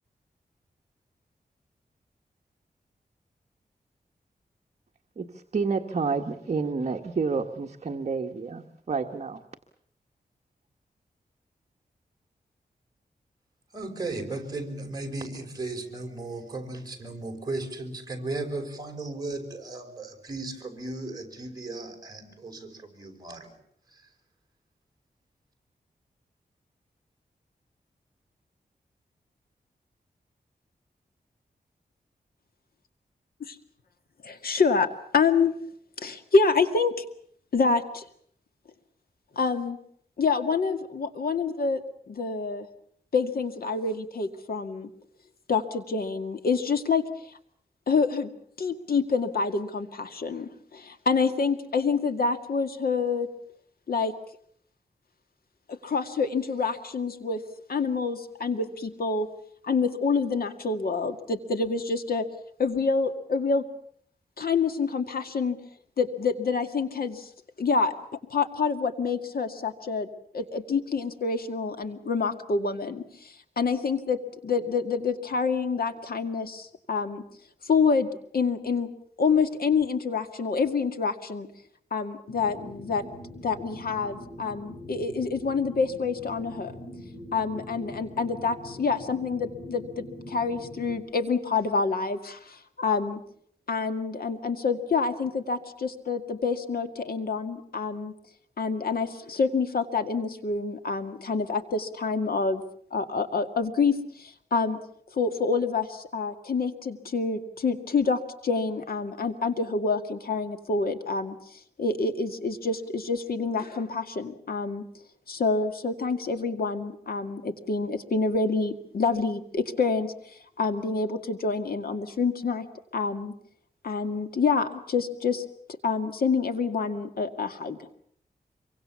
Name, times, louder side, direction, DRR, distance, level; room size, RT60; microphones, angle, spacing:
voice 1, 5.2-9.4, right 4 dB, 45° right, 4 dB, 1.5 m, -29 dB
voice 2, 13.7-23.6 23.9-24.1, right 2 dB, 25° right, 2 dB, 5.2 m, -36 dB
voice 3, 34.2-35.5 36.0-37.1 37.5-38.0 39.4-39.8 40.2-41.8 42.1-42.7 43.1-44.9 45.5-47.1 47.9-48.3 48.6-53.3 53.9-54.1 55.8-57.4 57.7-59.3 59.6-62.2 62.6-63.6 64.4-65.6 66.0-67.3 67.6-67.9 68.3-70.1 70.3-77.2 77.6-78.9 79.2-81.5 81.9-83.0 83.4-86.7 87.3-93.2 93.7-98.1 98.6-102.6 102.9-104.8 105.1-114.8 115.3-122.7 122.9-123.3 123.8-125.4 125.8-127.8, left 4 dB, 70° left, 7 dB, 2.1 m, -27 dB
sound 1, 82.3-91.0, left 1 dB, 25° left, 5.4 m, -43 dB
27.0 x 24.0 x 7.1 m, 0.63 s
wide cardioid pair, 175°, 16 cm